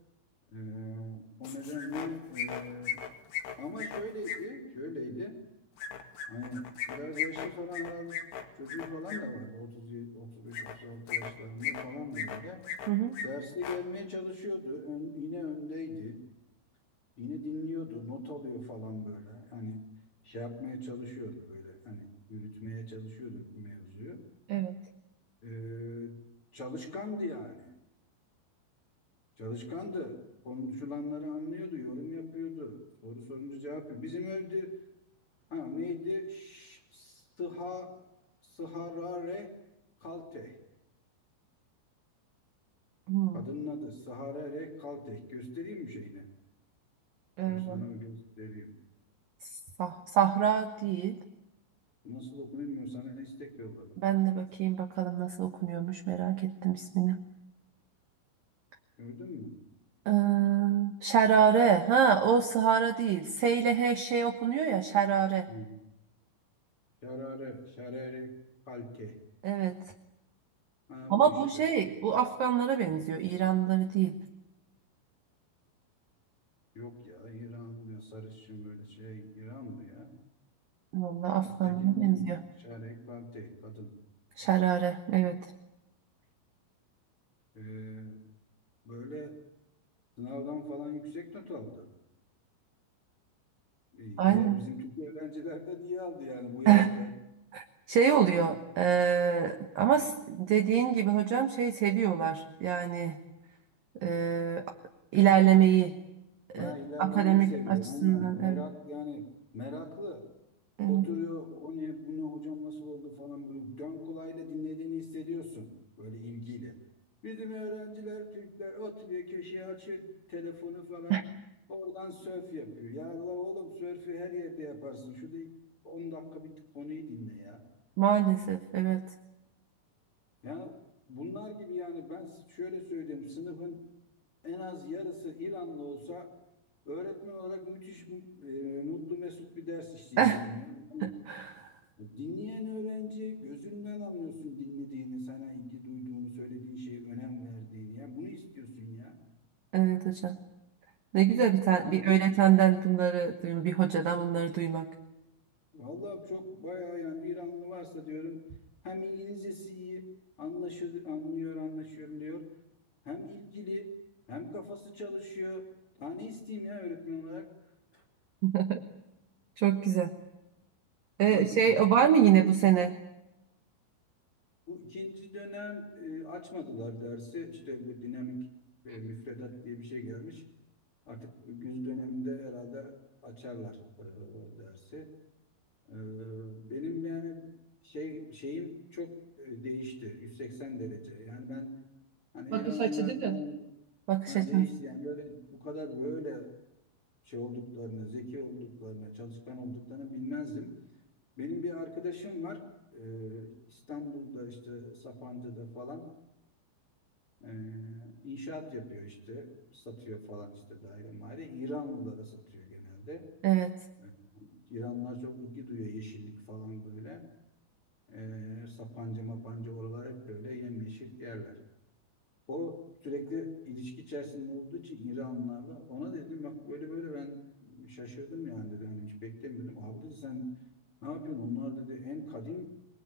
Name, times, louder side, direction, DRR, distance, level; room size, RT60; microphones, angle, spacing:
voice 1, 0.5-3.0 3.6-5.4 6.3-8.2 8.6-12.7 13.2-16.2 17.2-19.9 20.2-24.2 25.4-26.1 26.5-27.7 29.4-34.7 35.5-37.9 38.5-39.5 40.0-40.6 43.3-46.3 47.4-48.7 52.0-54.0 59.0-59.5 65.5-65.8 67.0-68.4 68.7-69.2 70.9-71.6 76.7-80.2 81.4-82.3 82.6-83.9 87.5-88.2 88.8-89.4 90.2-91.9 93.9-97.1 106.5-110.3 110.9-115.7 116.0-116.8 117.2-121.2 121.7-125.5 125.8-127.6 130.4-130.8 131.1-133.8 134.4-136.3 136.8-141.1 142.0-149.2 151.8-152.4 155.7-158.4 158.8-160.1 160.4-162.4 163.0-163.9 164.3-165.7 165.9-167.5 167.9-168.0 171.2-171.8 174.7-178.4 178.8-180.4 181.1-183.0 183.2-185.1 185.9-187.5 187.8-191.7 192.3-193.7 194.3-196.5 197.2-200.7 201.4-202.6 202.9-206.1 207.4-213.3 214.0-217.2 218.1-221.6 222.5-230.5 231.0-232.7, left 2 dB, 30° left, 2 dB, 3.1 m, -40 dB
sound 1, 1.4-2.1 2.3-4.4 5.8-9.2 10.5-10.7 11.1-11.8 12.1-12.9 13.1-13.3 13.5-13.8, left 8 dB, 85° left, 5.0 m, -36 dB
voice 2, 12.9-13.2 24.5-24.8 43.1-43.4 47.4-47.9 49.8-51.2 54.0-57.2 60.1-65.5 69.4-69.8 71.1-74.2 80.9-82.4 84.4-85.4 94.2-94.6 96.7-96.9 97.5-103.2 104.0-104.7 105.1-106.0 106.5-106.7 107.0-108.6 110.8-111.1 121.1-121.2 128.0-129.1 140.2-140.4 141.0-141.7 149.7-150.4 151.1-154.9 168.4-168.8 169.6-170.1 171.2-173.0 192.5-193.4 194.1-194.7 213.4-213.7, right 9 dB, 70° right, 6 dB, 2.2 m, -26 dB
27.0 x 23.0 x 9.0 m, 0.90 s
omnidirectional pair, 5.9 m